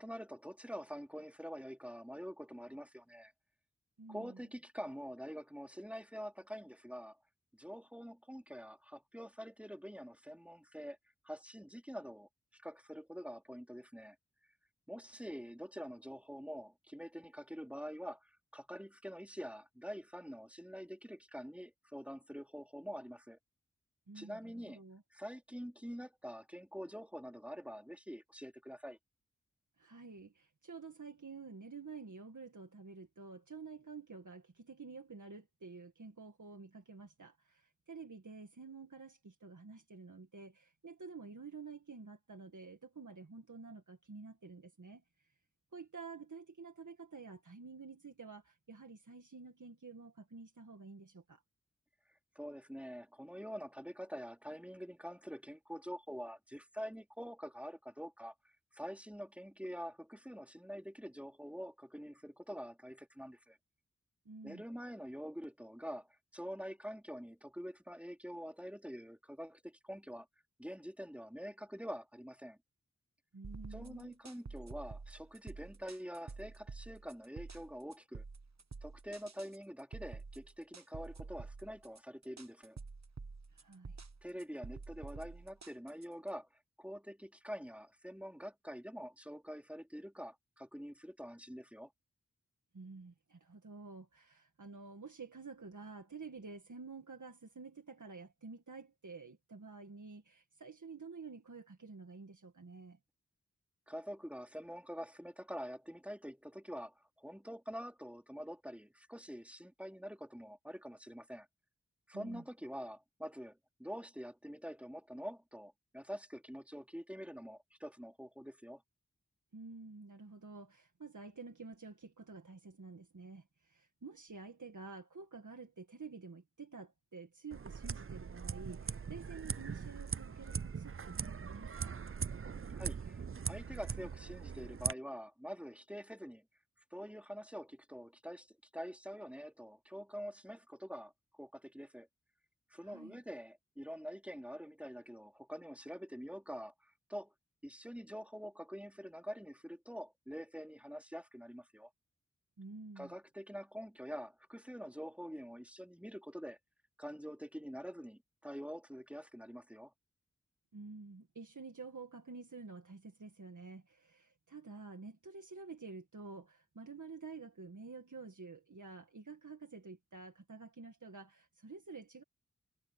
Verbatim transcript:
となると、どちらを参考にすればよいか迷うこともありますよね。公うん、的機関も大学も信頼性は高いんですが、情報の根拠や発表されている分野の専門性、発信時期などを比較することがポイントですね。もしどちらの情報も決め手に欠ける場合は、かかりつけの医師や第三の信頼できる機関に相談する方法もあります。うん、ちなみに、なるほどな。最近気になった健康情報などがあれば、ぜひ教えてください。はい。ちょうど最近、寝る前にヨーグルトを食べると、腸内環境が劇的に良くなるっていう健康法を見かけました。テレビで専門家らしき人が話しているのを見て、ネットでもいろいろな意見があったので、どこまで本当なのか気になってるんですね。こういった具体的な食べ方やタイミングについては、やはり最新の研究も確認した方がいいんでしょうか。そうですね。このような食べ方やタイミングに関する健康情報は、実際に効果があるかどうか、最新の研究や複数の信頼できる情報を確認することが大切なんです。寝るうん。前のヨーグルトが腸内環境に特別な影響を与えるという科学的根拠は、現時点では明確ではありません。うー腸ん。内環境は食事全体や生活習慣の影響が大きく、特定のタイミングだけで劇的に変わることは少ないとされているんです。はい。テレビやネットで話題になっている内容が公的機関や専門学会でも紹介されているか確認すると安心ですよ。うん、なるほど。あの、もし家族がテレビで専門家が勧めてたからやってみたいって言った場合に、最初にどのように声をかけるのがいいんでしょうかね。家族が専門家が勧めたからやってみたいと言ったときは、本当かなと戸惑ったり、少し心配になることもあるかもしれません。そんなうん。ときは、まず、どうしてやってみたいと思ったのと優しく気持ちを聞いてみるのも一つの方法ですよ。うーん、なるほど。まず相手の気持ちを聞くことが大切なんですね。もし相手が効果があるってテレビでも言ってたって強く信じている場合、冷静に話し合いを続けるコツって何かありますか？はい。相手が強く信じている場合は、まず否定せずに、そういう話を聞くと期待し、期待しちゃうよねと共感を示すことが効果的です。そのはい。上で、いろんな意見があるみたいだけど、他にも調べてみようかと、一緒に情報を確認する流れにすると、冷静に話しやすくなりますよ。う科ん。学的な根拠や複数の情報源を一緒に見ることで、感情的にならずに対話を続けやすくなりますよ。うん、一緒に情報を確認するのは大切ですよね。ただ、ネットで調べていると、〇〇大学名誉教授や医学博士といった肩書きの人が、それぞれ違う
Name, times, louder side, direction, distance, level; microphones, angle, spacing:
voice 1, 0.0-3.3 4.1-7.2 7.5-11.0 11.2-14.1 14.9-23.4 24.1-24.8 25.1-29.0 52.3-58.3 58.7-63.6 64.4-66.1 66.3-70.3 70.6-72.6 73.7-78.2 78.8-82.8 84.2-86.5 86.8-91.9 103.9-111.5 112.1-118.8 132.7-136.4 136.9-141.1 141.4-142.1 142.7-147.3 147.6-151.9 153.0-156.6 157.0-159.9, equal, 5° right, 3.4 m, -46 dB
voice 2, 4.0-4.4 24.1-25.0 29.8-45.4 45.7-51.4 64.3-64.6 73.3-74.1 83.5-84.0 92.7-103.0 112.1-112.4 119.5-132.0 142.8-143.2 152.6-153.1 160.7-172.2, right 4 dB, 90° right, 1.7 m, -50 dB
sound 1, 73.4-86.3, right 4 dB, 65° right, 1.4 m, -49 dB
sound 2, 127.5-134.9, right 6 dB, 45° right, 0.5 m, -41 dB
wide cardioid pair, 50°, 29 cm